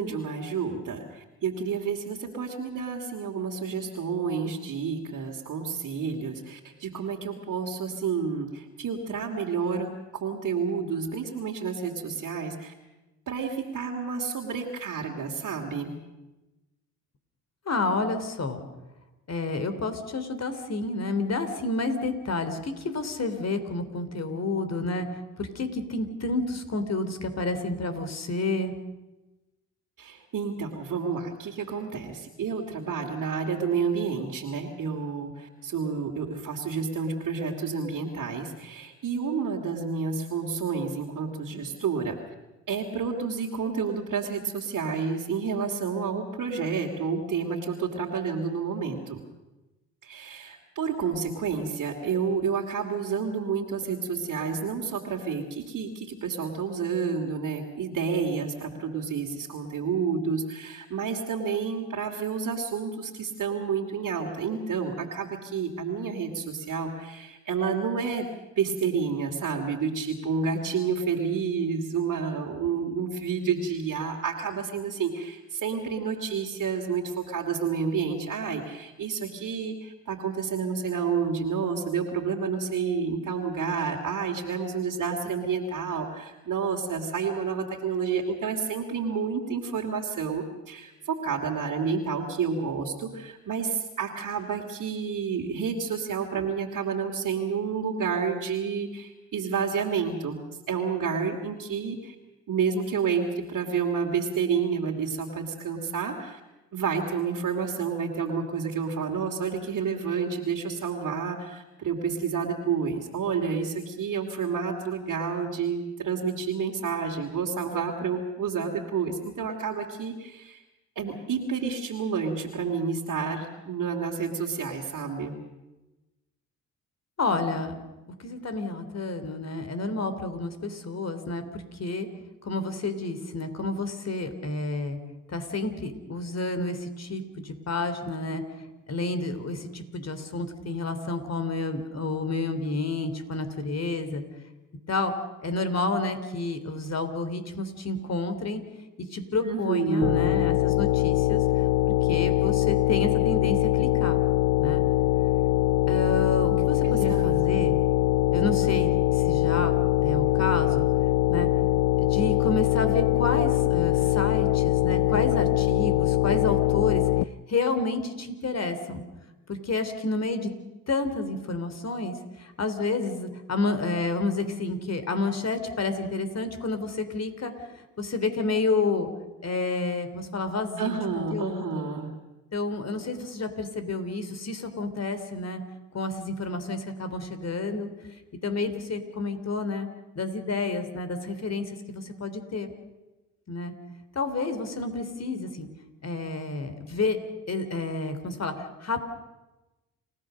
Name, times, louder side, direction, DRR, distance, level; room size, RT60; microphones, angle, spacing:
voice 1, 0.0-12.7 13.3-15.9 30.0-42.2 42.7-49.2 50.0-68.3 68.6-100.4 100.7-102.1 102.5-106.4 106.7-120.6 121.0-125.3 149.4-150.5 156.8-157.6 180.8-182.1, right 6 dB, 55° right, -1 dB, 2.8 m, -30 dB
voice 2, 17.7-18.6 19.3-25.1 25.4-28.8 127.2-127.7 128.1-132.1 132.4-135.0 135.3-138.4 138.9-144.2 144.9-145.1 145.4-148.6 149.1-151.4 152.1-154.2 154.6-154.8 155.9-157.8 158.3-160.9 161.3-161.5 162.0-167.0 167.5-169.0 169.5-170.5 170.9-172.1 172.6-177.5 178.0-179.1 179.4-181.8 182.5-185.6 185.9-187.9 188.4-189.9 190.2-192.7 193.5-193.7 194.2-195.7 196.0-197.2 197.5-199.0, left 3 dB, 45° left, 9 dB, 3.5 m, -30 dB
sound 1, 150.0-167.2, left 17 dB, 65° left, 0.6 m, -23 dB
29.0 x 16.5 x 6.6 m, 1.0 s
hypercardioid pair, 55°, 37 cm